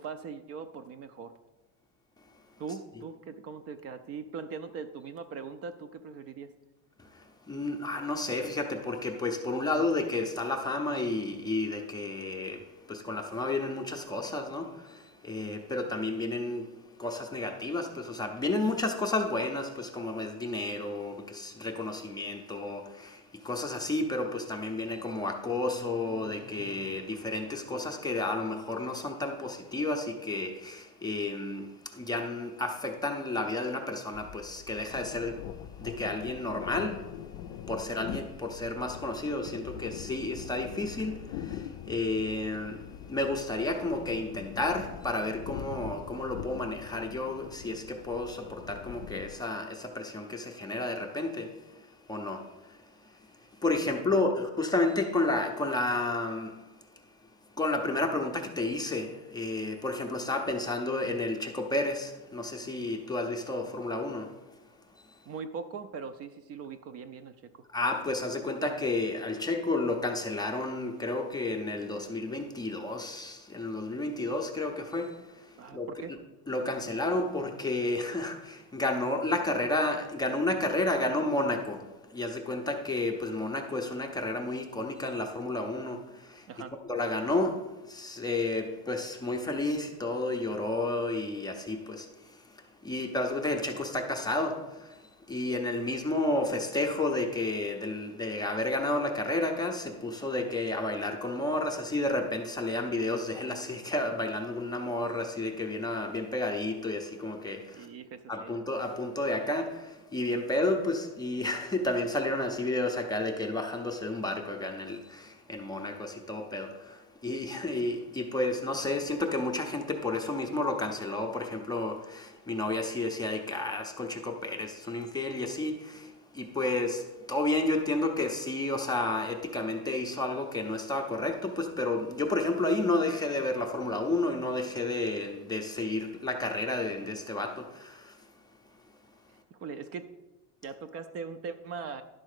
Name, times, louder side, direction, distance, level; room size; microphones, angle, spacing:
voice 1, 0.0-1.3 2.6-6.5 65.3-67.4 75.6-76.1 86.5-86.7 107.7-108.5 139.5-140.1 140.6-142.0, right 5 dB, 40° right, 0.5 m, -40 dB
voice 2, 7.0-35.5 35.8-37.3 37.6-56.7 57.6-64.4 64.9-65.2 67.7-75.9 76.5-86.5 86.9-107.9 108.3-138.3, left 2 dB, 10° left, 0.5 m, -31 dB
sound 1, 34.1-49.4, left 10 dB, 60° left, 0.5 m, -43 dB
11.0 x 4.1 x 6.5 m
cardioid pair, 160°, 37 cm